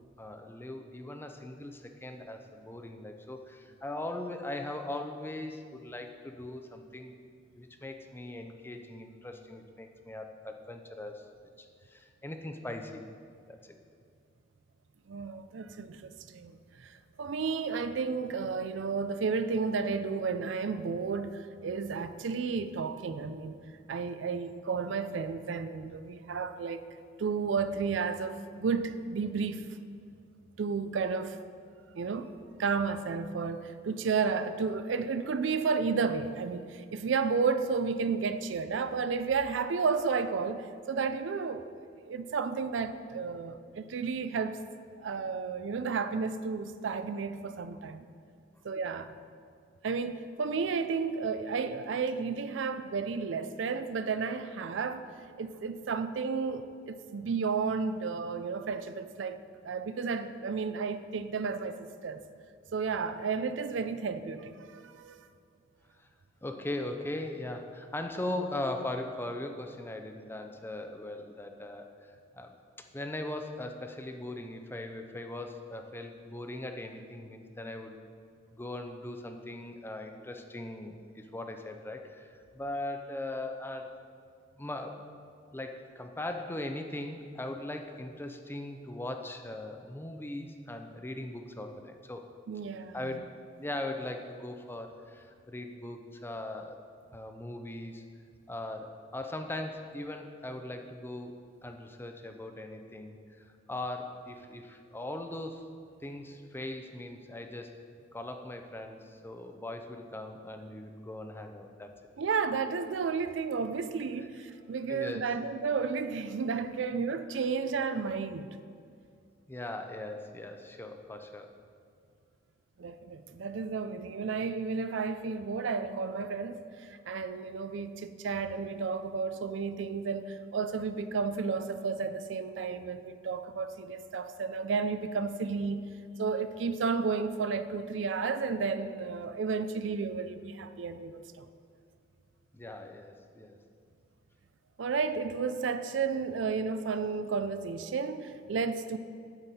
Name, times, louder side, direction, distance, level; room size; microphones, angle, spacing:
voice 1, 0.2-7.2 7.5-11.2 11.6-13.0 13.5-13.7 66.0-66.1 66.4-71.9 72.3-78.1 78.5-84.0 84.6-85.0 85.5-92.2 92.9-96.8 97.1-98.0 98.5-101.3 101.6-105.7 106.0-107.7 108.1-111.9 114.9-115.3 119.5-121.5 142.5-143.6, left 1 dB, 10° left, 0.5 m, -40 dB
voice 2, 15.1-23.6 23.9-26.8 27.2-29.6 30.6-31.4 31.9-32.3 32.6-41.7 42.0-44.6 45.0-48.1 48.6-49.1 49.8-55.1 55.4-61.7 62.0-62.2 62.7-65.3 92.5-93.2 112.2-118.5 122.8-135.9 136.2-141.5 144.8-149.0, right 5 dB, 70° right, 0.4 m, -32 dB
8.9 x 7.8 x 4.2 m
head